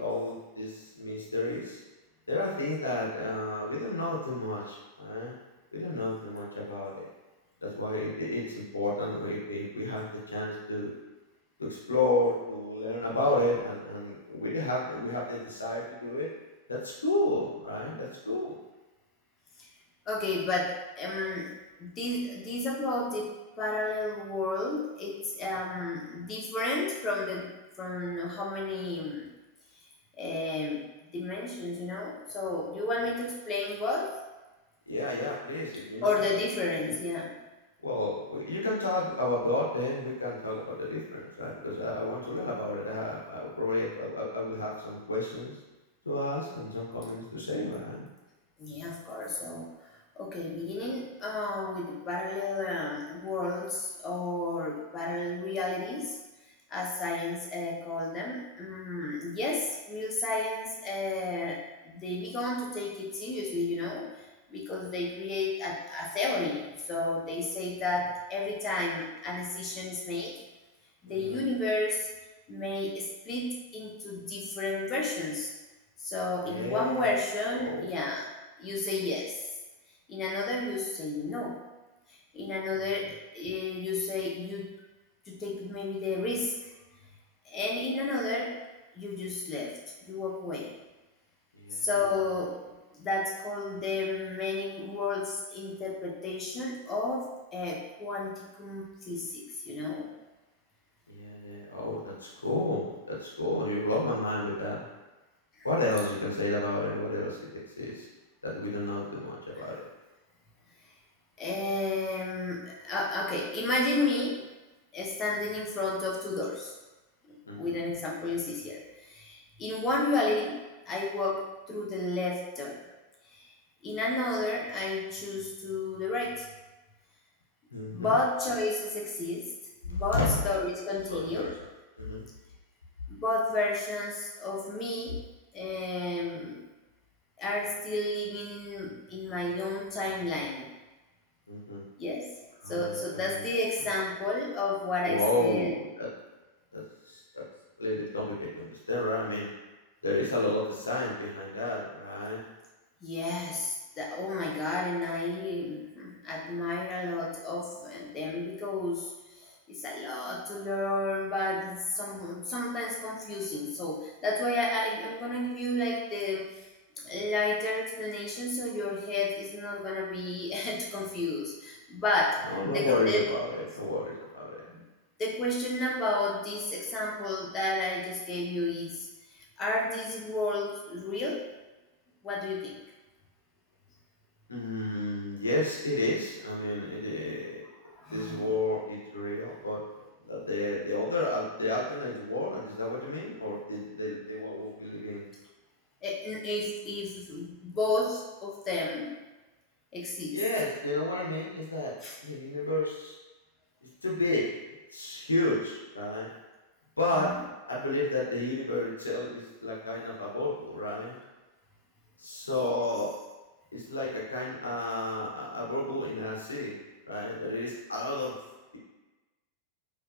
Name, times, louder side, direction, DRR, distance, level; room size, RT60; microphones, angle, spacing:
voice 1, 0.0-1.8 2.3-5.3 5.7-7.1 7.6-11.0 11.6-16.3 16.7-18.5 34.9-36.5 36.8-37.0 37.8-45.6 46.0-48.0 71.1-71.4 76.4-77.1 77.5-77.9 82.7-82.8 91.5-91.9 101.1-104.8 105.6-107.4 107.8-108.1 108.4-109.7 117.5-117.8 127.7-128.2 129.9-130.5 131.1-131.7 132.0-132.3 141.5-141.8 142.6-143.5 145.0-146.1 146.7-147.4 147.8-149.5 150.0-152.4 172.5-174.6 184.5-187.6 188.1-189.8 190.2-195.3 200.3-201.9 202.2-203.1 204.0-204.6 204.9-206.3 207.0-207.3 207.7-211.2 212.2-213.1 213.7-216.7 217.0-218.3, left 2 dB, 75° left, -2 dB, 0.7 m, -31 dB
voice 2, 20.1-21.5 21.8-27.5 27.8-29.3 30.2-30.9 31.1-34.2 36.0-37.3 48.6-49.7 50.2-56.2 56.7-70.3 71.0-72.1 72.5-75.5 76.0-78.3 78.6-79.4 80.1-81.6 82.3-84.7 85.3-86.7 87.4-88.6 88.9-89.7 90.0-90.7 91.7-92.6 92.9-100.1 105.6-105.7 111.4-114.4 114.9-116.7 117.2-120.6 120.8-122.9 123.3-123.4 123.8-126.5 127.9-129.5 129.9-131.5 133.1-135.2 135.5-136.7 137.4-140.7 142.0-142.3 142.7-145.7 153.0-159.1 159.4-166.5 167.0-172.4 172.7-173.2 174.7-174.8 175.2-179.1 179.6-181.5 182.2-182.8 188.0-188.4 196.0-199.2 199.9-200.4 202.0-202.2 207.1-207.4 212.6-212.7, left 2 dB, 25° left, -3 dB, 0.8 m, -32 dB
4.3 x 2.4 x 2.4 m, 1.1 s
figure-of-eight pair, 90°, 0 cm